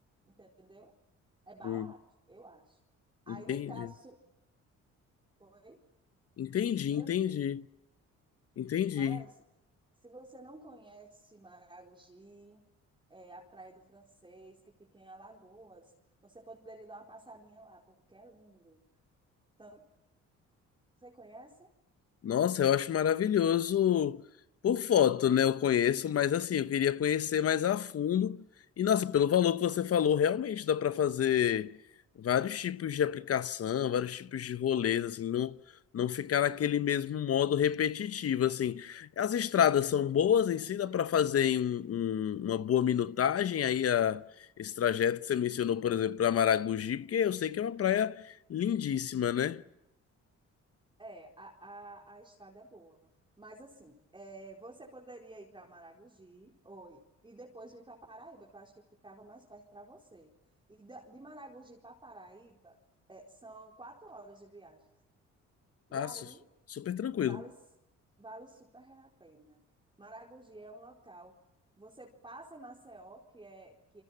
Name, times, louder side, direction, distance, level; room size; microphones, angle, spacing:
voice 1, 0.2-0.9 1.5-2.0 2.3-2.8 3.3-4.2 5.4-5.8 6.9-7.3 8.9-9.3 10.0-12.6 13.1-14.6 14.9-15.9 16.2-18.8 19.6-19.9 21.0-21.7 51.0-53.1 53.4-58.7 59.0-60.3 60.7-62.8 63.1-64.9 65.9-66.5 66.7-66.9 67.2-67.6 68.2-69.6 70.0-71.3 71.8-74.0, right 2 dB, 15° right, 4.5 m, -51 dB
voice 2, 3.3-3.9 6.4-7.6 8.6-9.2 22.2-24.2 24.6-28.4 28.8-31.8 32.2-35.6 35.9-44.2 44.6-49.6 65.9-66.1 66.7-67.4, left 9 dB, 50° left, 0.9 m, -28 dB
28.0 x 24.5 x 7.4 m
cardioid pair, 90°, 30 cm